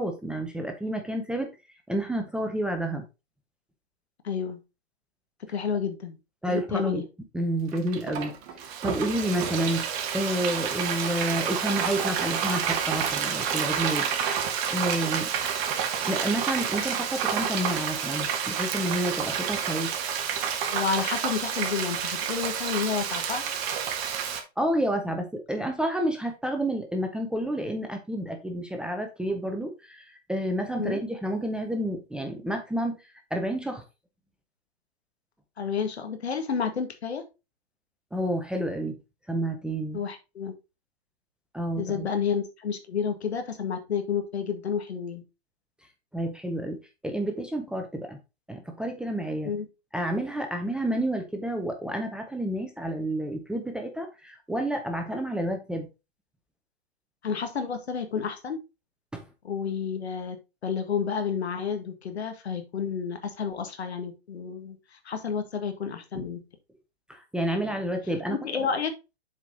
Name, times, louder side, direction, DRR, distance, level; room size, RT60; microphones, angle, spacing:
voice 1, 0.0-1.5 1.9-3.1 6.4-7.0 7.3-8.4 8.8-9.9 10.1-14.1 14.7-15.3 15.8-19.9 24.6-33.0 33.3-33.8 38.1-39.0 39.3-40.0 41.5-42.1 46.1-48.2 48.5-49.5 49.9-55.9 59.1-59.2 66.1-66.3 67.1-68.4, right 1 dB, 5° right, 4 dB, 0.6 m, -30 dB
voice 2, 4.2-4.6 5.5-6.2 6.5-7.1 20.6-23.5 30.8-31.0 35.6-37.2 39.9-40.5 41.8-45.2 49.4-49.7 57.2-58.6 59.4-66.4 68.3-68.9, left 6 dB, 75° left, 7 dB, 1.8 m, -30 dB
Frying (food), 7.7-24.4, right 7 dB, 35° right, 1.4 m, -29 dB
7.4 x 4.7 x 3.9 m, 0.27 s
hypercardioid pair, 130°, 32 cm